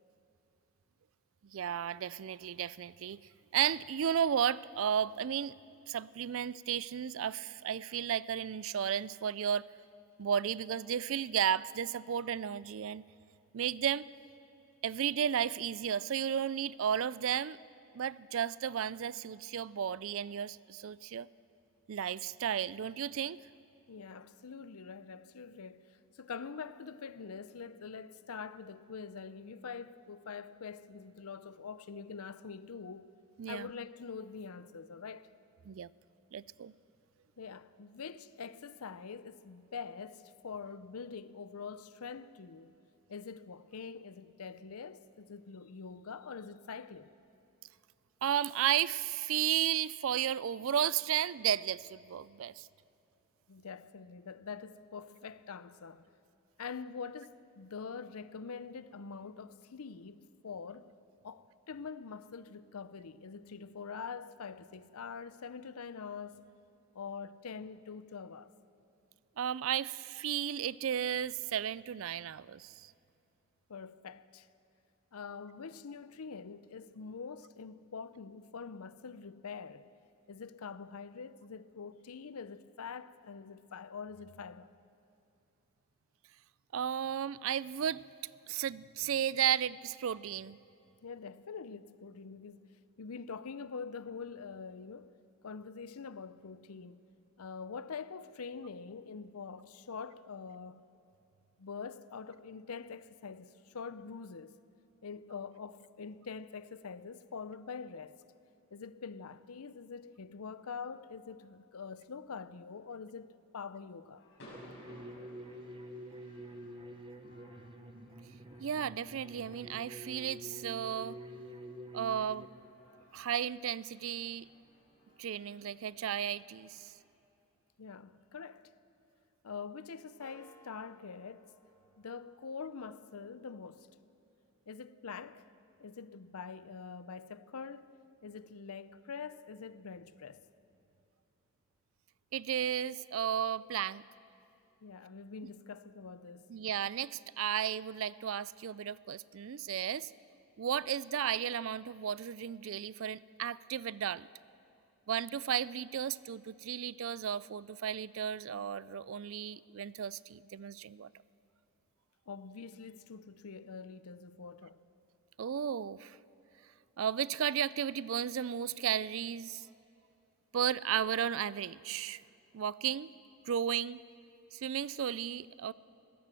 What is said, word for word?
Yeah, definitely, definitely. And you know what? Uh, I mean, supplement stations are, f- I feel like, are an insurance for your body because they fill gaps, they support energy, and make them everyday life easier. So you don't need all of them, but just the ones that suits your body and your suits your lifestyle. Don't you think? Yeah, absolutely right. Absolutely right. So coming back to the fitness, let's let's start with the quiz. I'll give you five five questions with lots of option. You can ask me too. I Yeah. would like to know the answers. All right. Yep. Let's go. Yeah. Which exercise is best for building overall strength to you? Is it walking? Is it deadlifts? Is it lo- yoga or is it cycling? Um, I feel for your overall strength, deadlifts would work best. Definitely. That that is perfect answer. And what is the recommended amount of sleep for optimal muscle recovery? Is it three to four hours, five to six hours, seven to nine hours, or ten to twelve hours? Um, I feel it is seven to nine hours. Perfect. Uh, which nutrient is most important for muscle repair? Is it carbohydrates? Is it protein? Is it fats? And is it fi- or is it fiber? Um, I would su- say that it's protein. Yeah, definitely it's protein because we've been talking about the whole, uh, you know, conversation about protein. Uh, what type of training involves short uh, bursts out of intense exercises, short bruises in, uh, of intense exercises followed by rest? Is it Pilates? Is it HIIT workout? Is it uh, slow cardio? Or is it power yoga? Yeah, definitely. I mean, I feel it's uh, uh, high intensity training like HIITs. Yeah, correct. Uh, which exercise targets the core muscle the most? Is it plank? Is it bi- uh, bicep curl? Is it leg press? Is it bench press? It is a plank. Yeah, we've been discussing about this. Yeah, next I would like to ask you a bit of questions is what is the ideal amount of water to drink daily for an active adult? one to five liters, two to three liters, or four to five liters, or only when thirsty they must drink water. Obviously, it's two to three uh, liters of water. Oh, uh, which cardio activity burns the most calories per hour on average? Walking, rowing, swimming slowly, or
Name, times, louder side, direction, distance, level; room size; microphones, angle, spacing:
voice 1, 1.4-3.2 3.5-5.5 5.9-9.7 10.2-13.0 13.5-14.0 14.8-17.6 17.9-21.3 21.9-23.4 33.4-33.7 35.7-35.9 36.3-36.7 48.2-52.7 69.4-72.9 86.7-88.0 88.5-90.6 118.6-121.2 121.9-122.5 123.1-124.5 125.2-126.9 142.3-144.0 146.5-150.1 150.6-154.3 155.1-161.1 165.4-166.2 167.0-169.7 170.5-172.2 172.5-173.1 173.5-174.0 174.5-175.7, right 9 dB, 60° right, 0.4 m, -33 dB
voice 2, 23.9-33.1 33.5-35.3 37.4-42.7 43.1-47.1 53.5-56.1 56.6-60.9 61.2-66.5 66.9-68.5 73.7-74.5 75.1-79.9 80.3-84.7 91.0-95.2 95.4-97.0 97.4-100.8 101.6-104.6 105.0-108.2 108.7-114.2 127.8-128.7 129.4-131.5 132.0-133.9 134.7-135.5 135.8-137.9 138.2-140.4 144.8-146.5 162.3-164.8, left 5 dB, 80° left, 0.6 m, -45 dB
sound 1, 114.2-126.9, equal, 55° left, 6.4 m, -60 dB
sound 2, 114.5-122.5, equal, 20° right, 0.9 m, -48 dB
sound 3, 130.2-132.9, left 1 dB, 15° left, 0.9 m, -63 dB
20.5 x 17.5 x 7.5 m
head